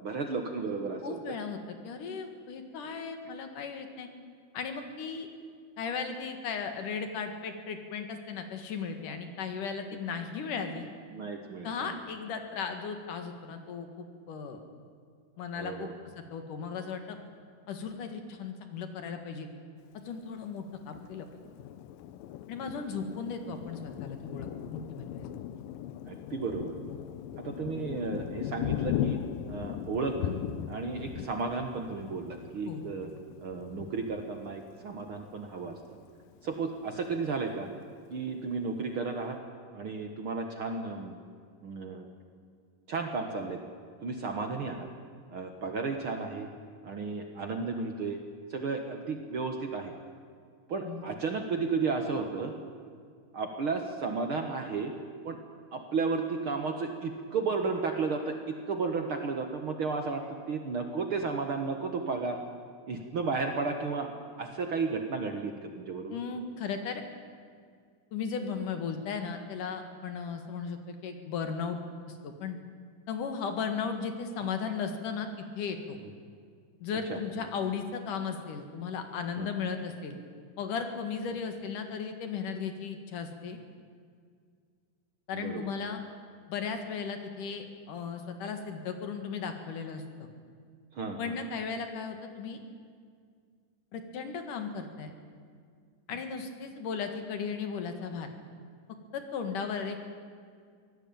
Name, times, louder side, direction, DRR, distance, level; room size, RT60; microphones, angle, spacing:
voice 1, 0.0-1.4 11.1-11.9 15.6-16.0 26.1-26.8 27.4-29.2 29.5-30.3 30.7-33.1 33.4-35.8 36.4-37.7 38.1-39.4 39.7-41.2 41.6-42.1 42.9-43.6 44.0-44.9 45.3-46.5 46.8-48.2 48.5-49.9 50.7-52.5 53.3-54.9 55.2-55.4 55.7-62.4 62.9-64.1 64.4-66.2 76.0-76.1 77.1-77.2 79.4-79.5 85.3-85.6 90.9-91.4 96.1-96.2, right 4 dB, 50° right, 4 dB, 1.7 m, -33 dB
voice 2, 1.0-1.6 1.8-4.1 4.5-5.3 5.8-10.9 11.6-14.6 15.4-15.9 16.3-17.2 17.7-19.5 20.1-21.3 22.5-25.3 32.7-32.9 50.8-51.1 66.1-67.0 68.1-71.8 72.2-72.6 73.1-76.0 76.8-80.2 80.6-83.6 85.3-86.0 86.5-90.3 91.2-92.6 93.9-95.1 96.1-98.3 99.1-100.0, left 6 dB, 70° left, 6 dB, 3.3 m, -36 dB
Thunder, 20.9-35.2 35.7-35.9 36.2-36.8, left 12 dB, 90° left, 2.5 m, -38 dB
24.5 x 18.0 x 8.9 m, 2.1 s
omnidirectional pair, 3.9 m